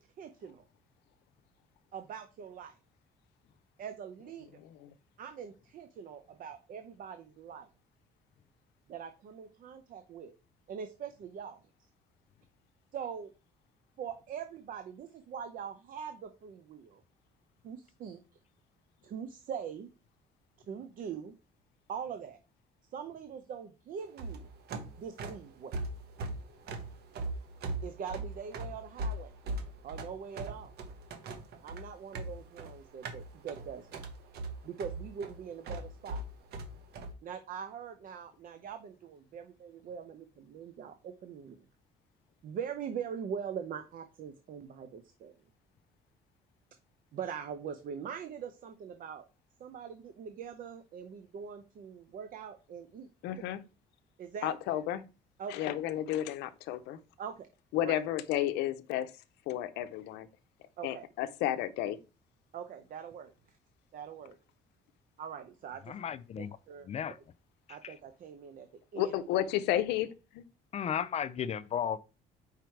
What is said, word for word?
intentional about your life. As a leader, I'm intentional about everybody's life that I come in contact with, and especially y'all. So for everybody, this is why y'all have the free will to speak, to say, to do, all of that. Some leaders don't give you this leeway. It's got to be their way or the highway, or no way at all. I'm not one of those ones that, that, that does it, because we wouldn't be in a better spot. Now, I heard, now, now y'all been doing very, very well. Let me commend y'all openly. Very, very well in my absence on Bible study. But I was reminded of something about somebody getting together and we going to work out and eat. Mm-hmm. Is that October? Okay. Yeah, we're going to do it in October. Okay. Whatever day is best for everyone. Okay. A Saturday. Okay, that'll work. That'll work. All righty. So I, just I might get involved in that one. I think I came in at the end. What you say, Heath? Mm, I might get involved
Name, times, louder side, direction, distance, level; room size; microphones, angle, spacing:
voice 1, 0.2-0.6 1.9-2.8 3.8-4.6 5.2-7.7 8.9-10.3 10.7-11.6 12.9-13.3 14.0-17.0 17.6-18.2 19.0-19.9 20.7-21.3 21.9-22.4 22.9-24.5 25.0-25.7 27.8-29.3 29.8-30.7 31.6-34.0 34.6-36.2 37.2-41.6 42.4-45.3 47.1-49.2 49.6-53.1 53.4-53.5 54.2-54.5 55.4-55.7 57.2-57.5 57.8-58.0 60.8-61.0 62.5-63.3 63.9-64.4 65.2-66.0 66.4-66.9 67.7-69.1, right 7 dB, 55° right, 0.7 m, -42 dB
voice 2, 4.6-4.9 53.2-53.6 54.4-55.0 55.5-57.0 57.7-59.1 59.5-60.3 60.8-62.0 69.0-70.4, left 12 dB, 90° left, 0.6 m, -32 dB
sound 1, 24.0-37.1, right 2 dB, 70° right, 1.2 m, -40 dB
voice 3, 65.9-66.6 66.9-67.2 67.7-67.9 70.7-72.0, left 8 dB, 40° left, 0.4 m, -34 dB
5.0 x 4.7 x 4.6 m
cardioid pair, 110°, 17 cm